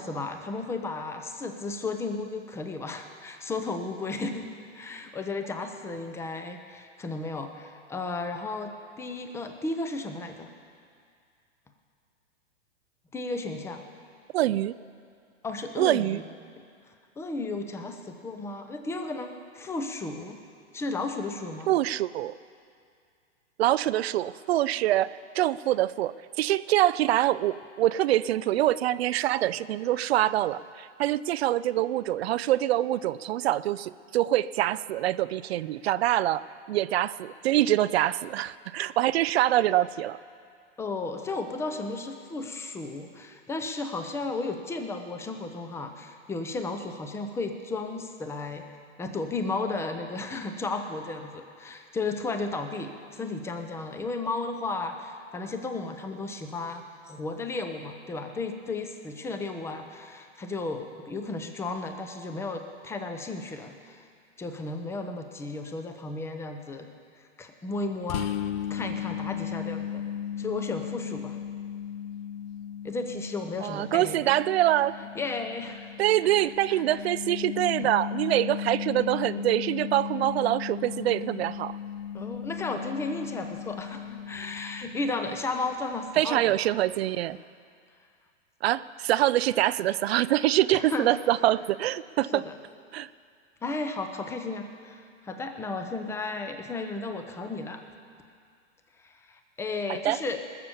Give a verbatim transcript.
是吧？他们会把四肢缩进乌龟壳里吧？缩头乌龟，我觉得假死应该可能没有。呃，然后第一个第一个是什么来着？第一个选项，鳄鱼。哦，是鳄鱼。鳄鱼有假死过吗？那第二个呢？负鼠是老鼠的鼠吗？负鼠，老鼠的鼠，负是正负的负。其实这道题答案我我特别清楚，因为我前两天刷短视频的时候刷到了，他就介绍了这个物种，然后说这个物种从小就就会假死来躲避天敌，长大了也假死，就一直都假死。我还真刷到这道题了。哦，虽然我不知道什么是负鼠，但是好像我有见到过生活中哈，有一些老鼠好像会装死来来躲避猫的那个抓捕，这样子，就是突然就倒地，身体僵僵的。因为猫的话，反正那些动物嘛，它们都喜欢活的猎物嘛，对吧？对，对于死去的猎物啊，它就有可能是装的，但是就没有太大的兴趣了，就可能没有那么急，有时候在旁边这样子摸一摸啊，看一看，打几下这样子。所以我选负鼠吧。这题其实我没有什么。恭喜答对了，耶！ Yeah. 对对，但是你的分析是对的，你每个排除的都很对，甚至包括猫和老鼠分析的也特别好。哦，那看我今天运气还不错，遇到了瞎猫撞到死耗子，非常有生活经验。啊，死耗子是假死的死耗子还是真死的死耗子？是的。哎，好好开心啊！好的，那我现在现在轮到我考你了。哎，就是。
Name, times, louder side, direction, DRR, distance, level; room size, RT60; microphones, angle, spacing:
voice 1, 0.0-10.5 13.1-13.8 15.4-16.2 16.6-16.7 17.2-20.4 20.7-21.7 40.8-48.6 49.0-64.0 64.4-66.9 67.4-68.3 68.7-69.8 70.4-71.4 72.8-74.3 75.1-75.9 76.2-76.4 76.7-76.8 77.8-77.9 82.1-86.5 90.7-91.1 92.3-92.5 93.6-97.8 99.0-100.4, left 3 dB, 5° left, 6 dB, 0.7 m, -34 dB
voice 2, 14.3-14.8 15.8-16.2 21.7-22.3 23.6-36.4 36.7-40.2 73.6-74.9 76.0-81.7 86.2-87.4 88.6-92.4 92.9-93.1 99.9-100.2, right 14 dB, 60° right, 17 dB, 0.5 m, -25 dB
spring pluck, 68.1-85.6, left 9 dB, 55° left, 0.6 m, -36 dB
20.5 x 6.8 x 7.1 m, 2.2 s
hypercardioid pair, 135°, 36 cm